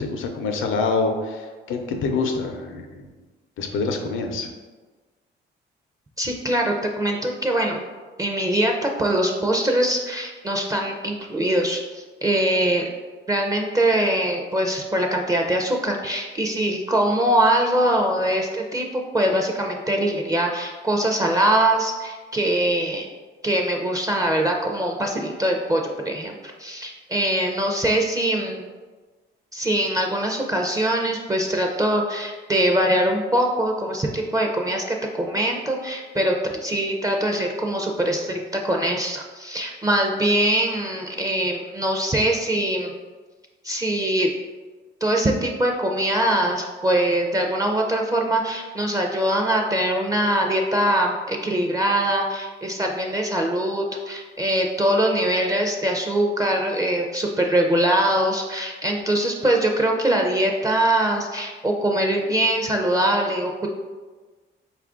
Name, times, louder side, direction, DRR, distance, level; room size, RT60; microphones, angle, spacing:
voice 1, 0.0-3.1 3.6-4.5, left 4 dB, 85° left, 4 dB, 0.6 m, -26 dB
voice 2, 6.2-7.8 8.2-12.9 13.3-23.1 23.4-28.6 29.5-43.0 43.6-44.3 45.0-63.7, right 1 dB, 15° right, 1 dB, 0.4 m, -22 dB
4.2 x 2.4 x 3.6 m, 1.3 s
cardioid pair, 90°, 20 cm